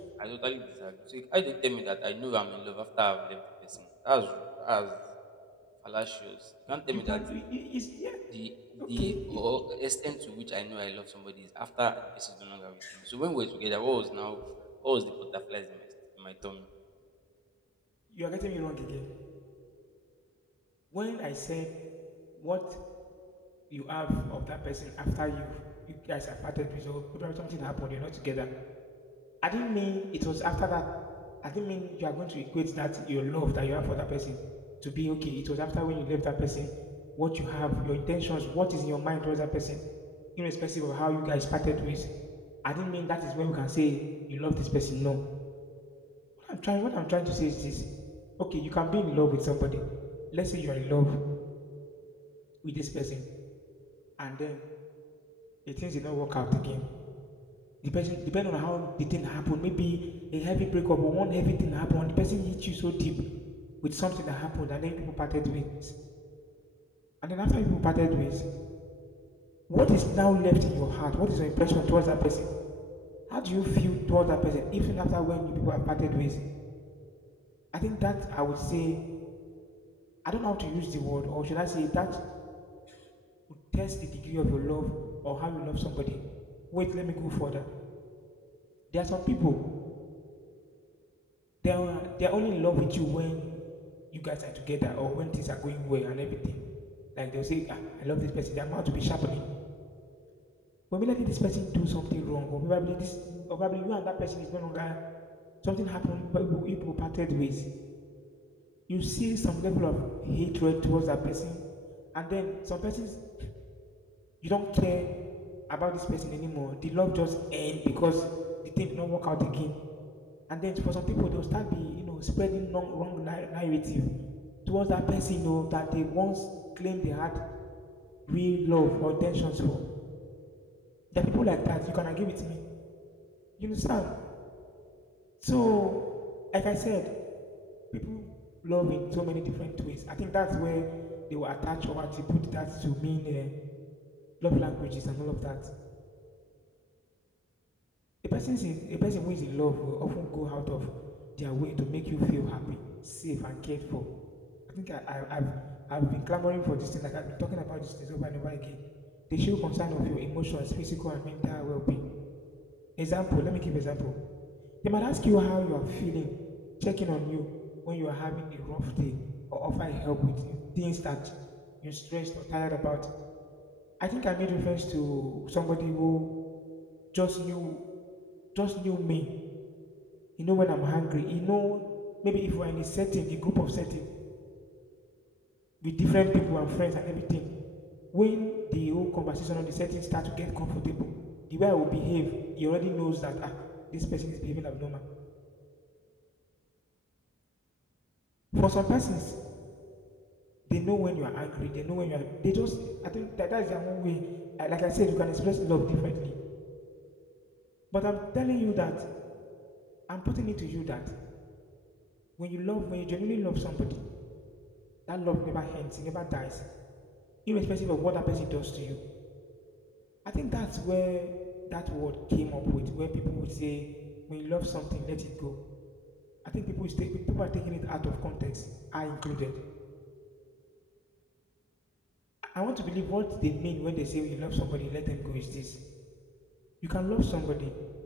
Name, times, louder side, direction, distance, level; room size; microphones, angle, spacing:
voice 1, 0.2-3.4 3.7-3.8 4.0-4.9 5.8-7.2 8.3-12.8 13.0-14.4 14.8-15.8 16.2-16.6, right 2 dB, 20° right, 0.7 m, -33 dB
voice 2, 6.9-8.5 8.8-9.4 12.8-13.1 18.1-19.1 20.9-21.9 22.4-22.9 23.7-28.7 29.4-34.4 34.8-36.8 37.2-39.8 40.4-42.1 42.6-45.3 46.4-47.9 48.4-49.9 50.3-51.4 52.6-53.2 54.2-54.7 55.7-57.0 57.8-63.4 63.8-65.9 67.2-68.7 69.7-72.7 73.3-76.5 77.7-79.3 80.2-82.4 82.9-83.0 83.7-86.3 86.7-87.8 88.9-89.9 91.6-93.7 94.1-96.6 97.2-99.6 100.9-105.1 105.6-107.8 108.9-111.7 112.1-113.5 114.4-115.4 115.7-119.8 120.5-124.2 124.7-127.5 128.3-130.0 131.1-132.6 133.6-134.3 135.4-137.4 137.9-138.3 138.6-143.7 144.4-145.7 148.2-151.1 151.4-154.2 154.7-155.6 155.9-158.8 159.3-162.1 163.0-164.2 164.8-166.5 166.8-167.6 167.9-169.2 169.5-171.4 171.8-173.2 174.0-176.6 177.1-177.9 178.5-179.5 180.4-184.2 185.8-187.5 188.1-191.2 191.5-193.6 193.9-195.0 198.5-199.5 200.7-206.4 207.9-209.3 210.1-211.2 212.4-214.2 215.1-216.7 217.5-219.0 220.2-225.6 226.5-229.6 232.4-235.8 236.8-237.9, left 1 dB, 25° left, 1.0 m, -30 dB
26.5 x 23.0 x 6.6 m
head